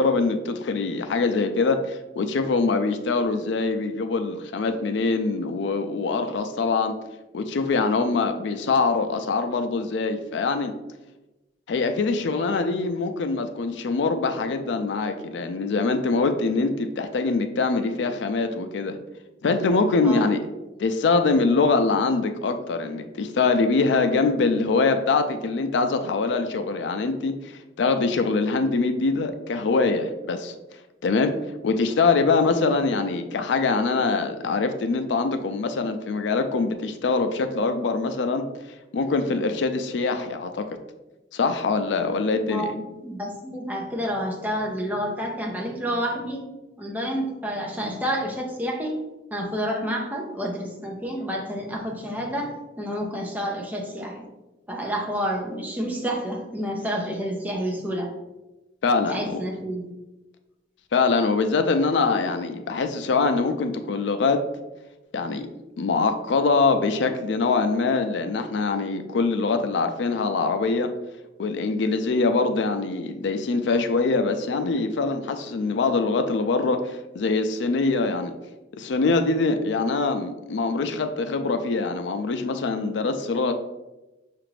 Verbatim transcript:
مستغرب انك تدخلي حاجه زي كده وتشوفي هما بيشتغلوا ازاي، بيجيبوا الخامات منين و- وارخص طبعا، وتشوفي يعني هما بيسعروا الاسعار برضه ازاي. فيعني هي اكيد الشغلانه دي ممكن ما تكونش مربحه جدا معاكي، لان زي ما انت ما قلت ان انت بتحتاجي انك تعملي فيها خامات وكده. فانت ممكن اه. يعني تستخدم اللغه اللي عندك اكتر، انك تشتغلي بيها جنب الهوايه بتاعتك اللي انت عايزه تحولها لشغل. يعني انت تاخدي شغل الهاند ميد دي ده كهوايه بس، تمام، وتشتغلي بقى مثلا يعني كحاجه. يعني انا عرفت ان انتوا عندكم مثلا في مجالاتكم بتشتغلوا بشكل اكبر مثلا ممكن في الارشاد السياحي اعتقد، صح ولا ولا ايه الدنيا؟ اه بس بعد كده لو هشتغل باللغة بتاعتي، انا اتعلمت لغة لوحدي اونلاين، فعشان اشتغل ارشاد سياحي انا المفروض اروح معهد وادرس سنتين، وبعد سنتين اخد شهادة ان انا ممكن اشتغل ارشاد سياحي. فده حوار مش مش سهلة ان انا اشتغل في الارشاد السياحي بسهولة، فعلا عايز سنتين. فعلا. وبالذات ان انا يعني بحس سواء ان ممكن تكون لغات يعني معقدة بشكل نوعا ما، لان احنا يعني كل اللغات اللي عارفينها العربية والانجليزية برضه يعني دايسين فيها شوية. بس يعني فعلا حاسس ان بعض اللغات اللي بره زي الصينية، يعني الصينية دي, دي يعني انا ما عمريش خدت خبرة فيها، يعني ما عمريش مثلا درست لغة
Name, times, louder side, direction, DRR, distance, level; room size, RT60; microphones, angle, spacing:
voice 1, 0.0-6.9 7.3-10.7 11.7-19.0 19.4-20.4 20.8-30.6 31.0-31.4 31.6-38.4 38.9-40.8 41.3-42.7 58.8-59.4 60.9-64.4 65.1-65.5 65.8-70.9 71.4-78.3 78.8-83.5, left 4 dB, 85° left, 8 dB, 0.4 m, -23 dB
voice 2, 42.5-46.5 46.8-49.0 49.3-54.3 54.7-58.1 59.1-59.8, equal, 10° right, -1 dB, 0.6 m, -29 dB
5.8 x 2.5 x 3.1 m, 1.0 s
head